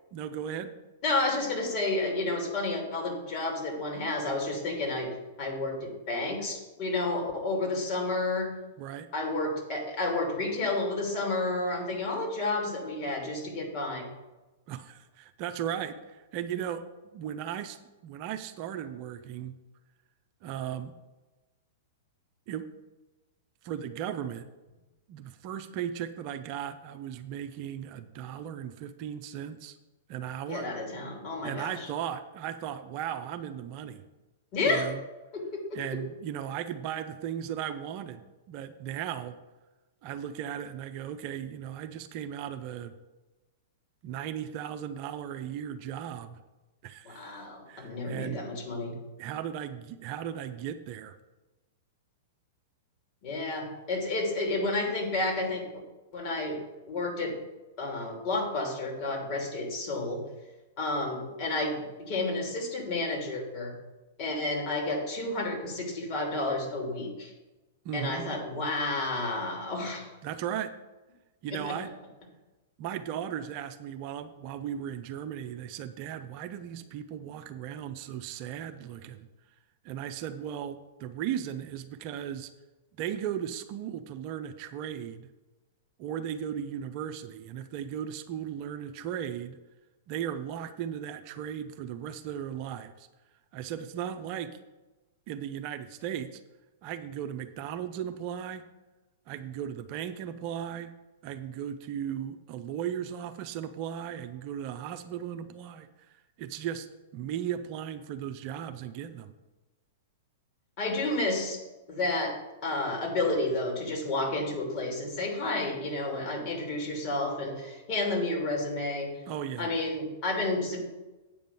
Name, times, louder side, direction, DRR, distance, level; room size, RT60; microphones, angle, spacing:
voice 1, 0.1-0.8 8.8-9.1 14.7-16.9 17.1-17.8 18.0-19.5 20.4-21.0 22.5-22.7 23.6-24.5 25.1-29.8 30.1-30.7 31.4-34.0 34.6-35.0 35.7-38.2 38.5-39.4 40.0-42.9 44.0-46.4 46.8-47.4 47.7-48.4 49.2-51.1 67.8-68.3 70.2-70.7 71.4-72.0 72.8-79.3 79.8-82.5 83.0-85.3 86.0-89.6 90.1-93.1 93.5-94.6 95.3-96.4 96.8-98.6 99.3-100.9 101.2-106.9 107.1-109.3 119.3-119.7, right 9 dB, 45° right, 9 dB, 0.6 m, -36 dB
voice 2, 1.0-5.1 5.4-8.5 9.1-14.1 30.5-31.9 34.5-34.9 35.3-35.8 47.0-48.9 53.2-55.6 56.1-56.6 56.9-57.4 57.8-60.2 60.8-63.7 64.2-67.3 67.9-70.1 71.5-71.8 110.8-111.6 111.9-112.4 112.6-119.1 119.6-120.8, left 2 dB, 45° left, 0 dB, 3.0 m, -31 dB
8.4 x 5.2 x 7.0 m, 1.1 s
hypercardioid pair, 105°, 0 cm